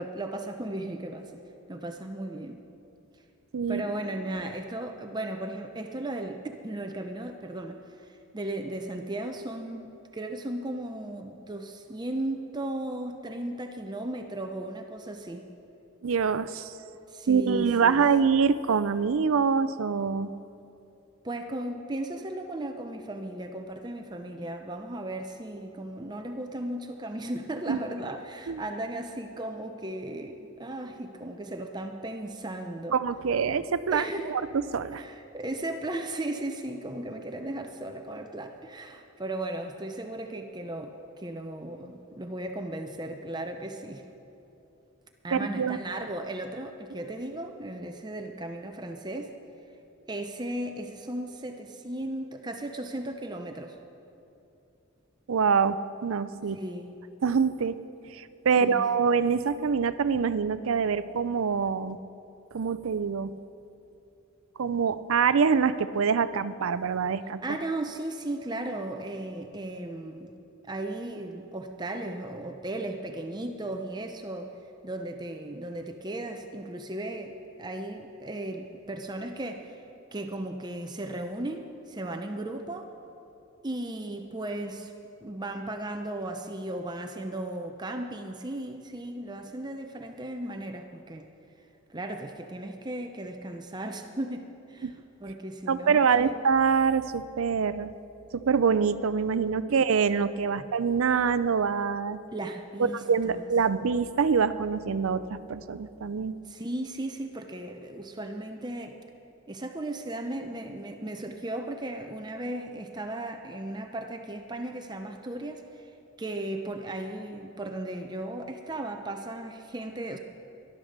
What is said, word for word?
Lo pasas muy bien, ¿qué pasa? Lo pasas muy bien. Sí. Pero bueno, nada, esto, bueno, por ejemplo, esto lo del, lo del camino, perdón, de, de Santiago son, creo que son como doscientos treinta kilómetros o una cosa así. Dios. Sí, ¿y vas a sí. ir con amigos o...? Pues con, pienso hacerlo con, la, con mi familia, con parte de mi familia. Vamos a ver si, como no les gusta mucho caminar, la verdad, andan así como que, ay, como que se lo están pensando. Como que ese plan es por tú sola. Ese plan, sí, sí, sí, como que me quieren dejar sola con el plan. Pero bueno, estoy segura que, que, lo, que lo, los voy a convencer, claro que sí. Además, no es tan Pero, largo. El otro, el que yo te digo, el ese del camino francés, ese, ese son setecientos, casi ochocientos kilómetros. wow, no, sí, Sí, bastante. sí, Pero en esa caminata me imagino que ha de haber como, ¿cómo te digo? Como áreas en las que puedes acampar, ¿verdad? ah, Descansar. no, sí, sí, claro. eh, em, hay hostales, o hoteles pequeñitos y eso, donde te, donde te quedas. Inclusive hay eh, personas que, que como que se reúnen, se van en grupo y pues van pagando así o van haciendo camping. Sí, sí, lo hacen de diferentes maneras, porque claro, es que tienes que, que descansar, porque si No, pero no, ha de ¿qué? estar súper, súper bonito. Me imagino que en lo que vas caminando, vas Las conociendo vistas. las vistas y vas conociendo a otras personas también. Sí, sí, sí, porque usualmente esa curiosidad me, me- me- me surgió porque una vez estaba en una parte aquí de España que se llama Asturias, que por ahí, por donde yo estaba, pasa gente,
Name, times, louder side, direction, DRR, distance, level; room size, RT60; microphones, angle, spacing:
voice 1, 0.0-1.3 1.7-2.6 3.7-15.4 17.1-18.0 21.2-33.0 33.9-34.4 34.9-44.1 45.2-49.3 50.1-53.8 56.5-57.0 58.6-58.9 67.4-70.3 70.7-74.5 74.8-79.8 80.1-82.9 83.6-84.9 85.2-91.3 91.9-94.9 95.2-96.4 100.6-100.7 102.3-103.5 106.4-109.0 109.5-115.9 116.2-120.2, right 1 dB, 20° right, 5 dB, 0.6 m, -36 dB
voice 2, 16.0-16.7 17.3-20.3 27.7-27.8 28.5-28.6 32.9-35.0 45.3-45.8 55.3-56.6 57.2-57.8 58.1-62.0 62.5-63.4 64.6-67.4 94.8-94.9 95.7-97.9 98.3-102.2 103.1-106.3, right 6 dB, 70° right, 14 dB, 0.5 m, -25 dB
13.5 x 12.0 x 6.6 m, 2.8 s
head